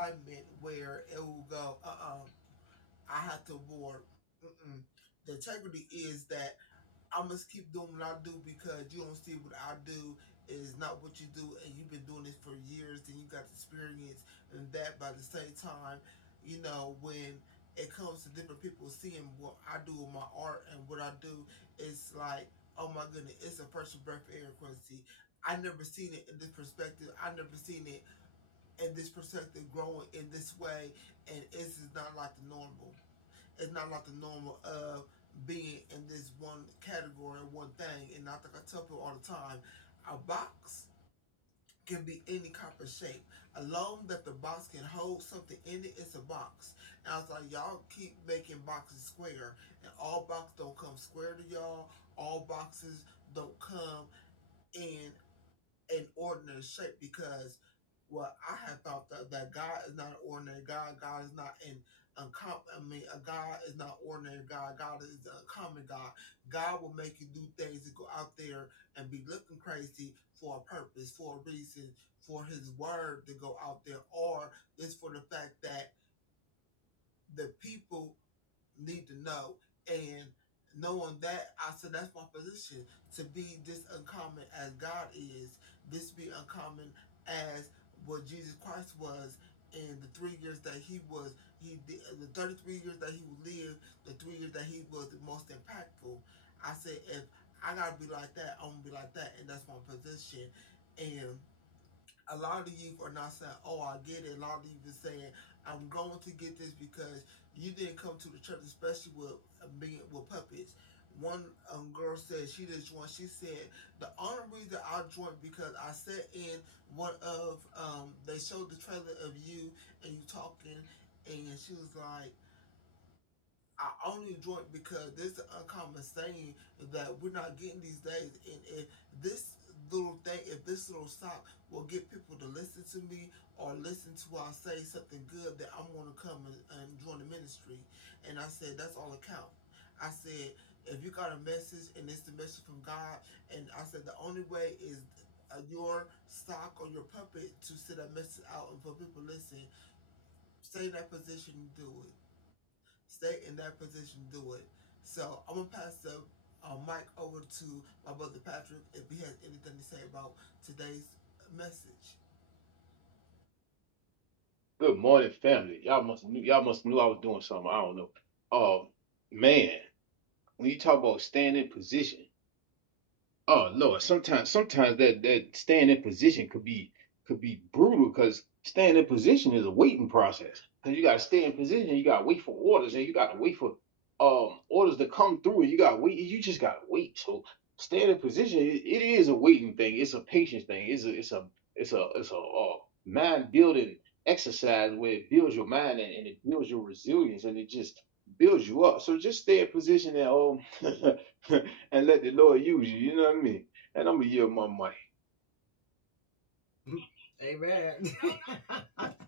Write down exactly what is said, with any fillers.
where it will go, uh-uh, I have to award. Mm-mm. The integrity is that I must keep doing what I do because you don't see what I do is not what you do, and you've been doing this for years, and you got experience and that. By the same time, you know, when it comes to different people seeing what I do with my art and what I do, it's like, oh my goodness, it's a first breath of air, Quincy. I never seen it in this perspective. I never seen it in this perspective growing in this way, and this is not like the normal. It's not like the normal of being in this one category and one thing. And I think I tell people all the time, a box can be any type of shape. Alone that the box can hold something in it, it's a box. And I was like, y'all keep making boxes square. And all boxes don't come square to y'all. All boxes don't come in an ordinary shape, because what I have thought that, that God is not an ordinary God. God is not an uncommon, I mean, a God is not ordinary God. God is a common God. God will make you do things and go out there and be looking crazy for a purpose, for a reason, for his word to go out there, or it's for the fact that the people need to know. And knowing that, I said that's my position, to be this uncommon as God is, this be uncommon as what Jesus Christ was in the three years that he was, he did, the thirty-three years that he would live, the three years that he was the most impactful. I said, if I gotta be like that, I'm gonna be like that, and that's my position. And a lot of the youth are not saying, oh, I get it. A lot of the youth are saying, I'm going to get this because you didn't come to the church, especially with being with puppets. One um, girl said she did join. She said the only reason I joined because I sat in one of um they showed the trailer of you and you talking, and she was like, I only joined because this is an uncommon saying that we're not getting these days, and if this little thing, if this little sock will get people to listen to me or listen to what I say something good, that I'm going to come and, and join the ministry. And I said, that's all it counts. I said, if you got a message and it's the message from God, and I said the only way is uh, your stock or your puppet to send that message out and for people to listen. Stay in that position and do it. Stay in that position and do it. So I'm going to pass the uh, mic over to my brother Patrick if he has anything to say about today's message. Good morning, family. Y'all must knew, y'all must knew I was doing something. I don't know. Oh, uh, man. When you talk about staying in position, oh Lord, sometimes sometimes that, that staying in position could be could be brutal, because staying in position is a waiting process. Because you gotta stay in position, you gotta wait for orders, and you gotta wait for um orders to come through, and you gotta wait, you just gotta wait. So staying in position, it, it is a waiting thing, it's a patience thing, it's a it's a it's a it's a uh, mind building exercise where it builds your mind and, and it builds your resilience, and it just builds you up. So just stay in position and um and let the Lord use you. You know what I mean? And I'm gonna yield my mic. Amen.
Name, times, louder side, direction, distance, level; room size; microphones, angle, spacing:
voice 1, 0.0-4.2 4.4-41.1 41.9-55.5 55.9-57.7 58.1-75.9 77.3-78.1 78.7-79.5 79.9-80.3 80.7-123.2 123.8-152.5 152.9-163.4, left 3 dB, 70° left, 1.0 m, -45 dB
voice 2, 164.8-168.1 168.5-168.9 169.3-169.9 170.6-172.2 173.5-176.9 177.3-178.4 178.8-183.7 184.2-187.4 187.9-191.5 191.8-194.0 194.3-197.9 198.4-203.6 203.9-205.0, right 8 dB, 85° right, 0.9 m, -26 dB
voice 3, 206.9-209.2, left 1 dB, 20° left, 0.7 m, -35 dB
2.8 x 2.2 x 3.6 m
omnidirectional pair, 1.0 m